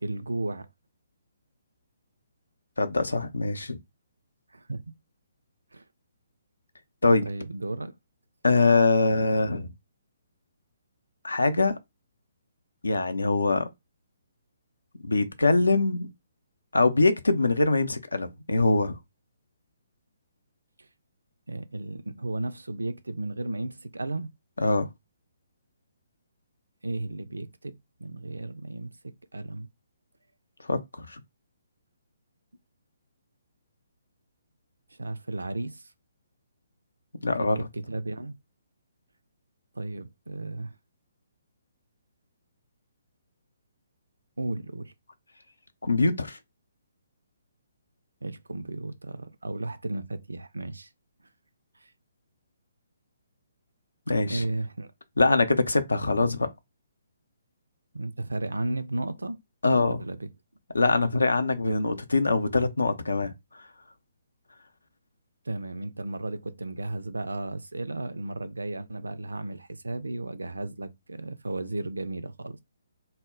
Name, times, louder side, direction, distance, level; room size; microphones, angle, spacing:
voice 1, 0.0-0.7 4.5-4.8 5.7-5.8 7.2-7.9 21.5-24.3 26.8-27.7 28.0-28.9 29.3-29.7 35.0-35.9 37.4-38.4 39.8-40.7 44.4-44.9 48.2-50.9 51.8-51.9 54.3-54.9 57.9-59.4 60.0-60.3 65.5-72.6, right 2 dB, 75° right, 0.3 m, -34 dB
voice 2, 2.8-3.8 7.0-7.3 8.4-9.7 11.2-11.8 12.8-13.7 15.0-16.1 16.7-18.9 24.6-24.9 30.7-31.2 37.2-37.7 45.8-46.4 54.1-54.5 55.2-56.5 59.6-60.0 60.7-63.3, left 3 dB, 75° left, 0.5 m, -23 dB
2.1 x 2.0 x 3.6 m
figure-of-eight pair, 135°, 0 cm